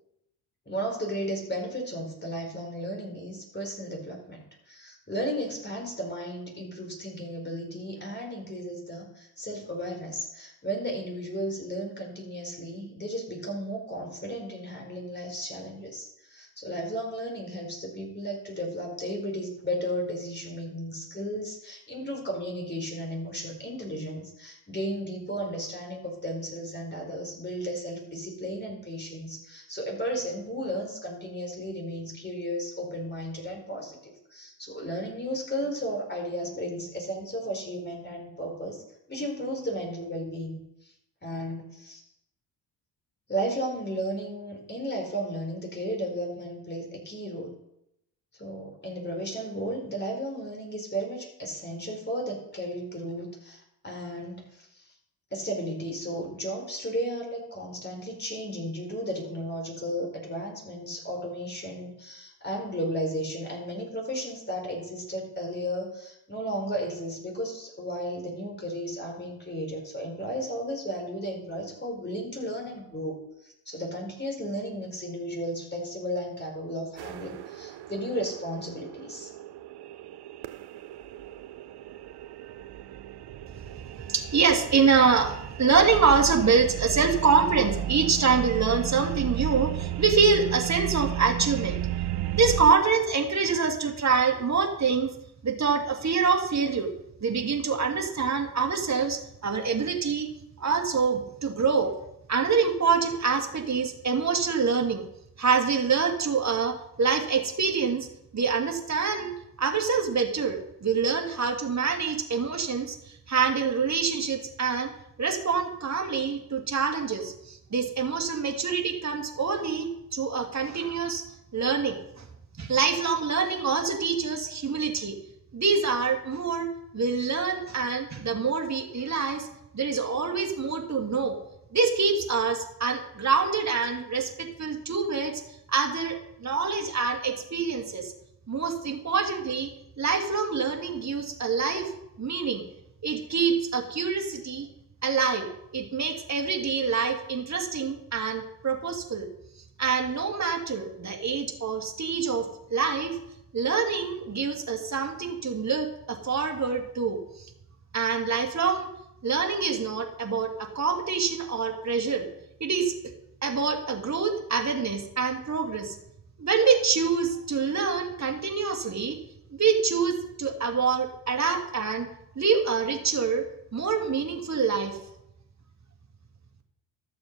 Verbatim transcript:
One of the greatest benefits of the lifelong learning is personal development. Learning expands the mind, improves thinking ability, and increases the self awareness. When the individuals learn continuously, they just become more confident in handling life's challenges. So, lifelong learning helps the people like to develop their better better decision making skills, improve communication and emotional intelligence, gain deeper understanding of themselves and others, build a self discipline and patience. So, a person who learns continuously remains curious, open minded, and positive. So, learning new skills or ideas brings a sense of achievement and purpose, which improves the mental well being. And lifelong learning, in lifelong learning, the career development plays a key role. So, in the professional world, the lifelong learning is very much essential for the career growth and stability. So, jobs today are like constantly changing due to the technological advancements, automation, and globalization. And many professions that existed earlier no longer exist because while the new careers are being created. So, employees always value the employees who are willing to learn and grow. So, the continuous learning makes individuals flexible and capable of handling the new responsibilities. Yes, in a learning also builds a self-confidence. Each time we learn something new, we feel a sense of achievement. This confidence encourages us to try more things without a fear of failure. We begin to understand ourselves, our ability also to grow. Another important aspect is emotional learning. As we learn through a life experience, we understand ourselves better. We learn how to manage emotions, handle relationships, and respond calmly to challenges. This emotional maturity comes only through a continuous learning. Lifelong learning also teaches humility. These are more we learn and the more we realize there is always more to know. This keeps us un- grounded and respectful towards other knowledge and experiences. Most importantly, lifelong learning gives a life meaning. It keeps a curiosity alive. It makes everyday life interesting and purposeful. And no matter the age or stage of life, learning gives us something to look forward to. And lifelong learning is not about a competition or pressure, it is about a growth, awareness, and progress. When we choose to learn continuously, we choose to evolve, adapt, and live a richer, more meaningful life.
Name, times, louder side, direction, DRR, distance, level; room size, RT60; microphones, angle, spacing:
voice 1, 0.7-38.8 39.1-40.6 41.2-42.0 43.3-47.5 48.4-54.8 55.3-79.3, equal, 20° left, 1 dB, 4.9 m, -34 dB
sound 1, 77.0-92.7, right 12 dB, 55° right, 0.8 m, -34 dB
voice 2, 84.1-91.8 92.3-95.1 95.4-96.9 97.2-100.3 100.6-101.9 102.3-105.1 105.4-108.1 108.3-109.3 109.6-114.9 115.2-121.2 121.5-122.3 122.6-125.2 125.5-126.7 126.9-129.5 129.7-131.4 131.7-135.4 135.7-138.1 138.5-139.7 140.0-141.9 142.2-142.6 143.0-144.7 145.0-149.3 149.8-153.2 153.5-157.5 157.9-158.9 159.2-162.3 162.6-162.9 163.4-166.0 166.4-169.2 169.5-172.1 172.4-173.4 173.7-175.0, right 5 dB, 35° right, 2 dB, 2.5 m, -25 dB
14.0 x 6.8 x 5.5 m, 0.81 s
hypercardioid pair, 50°, 49 cm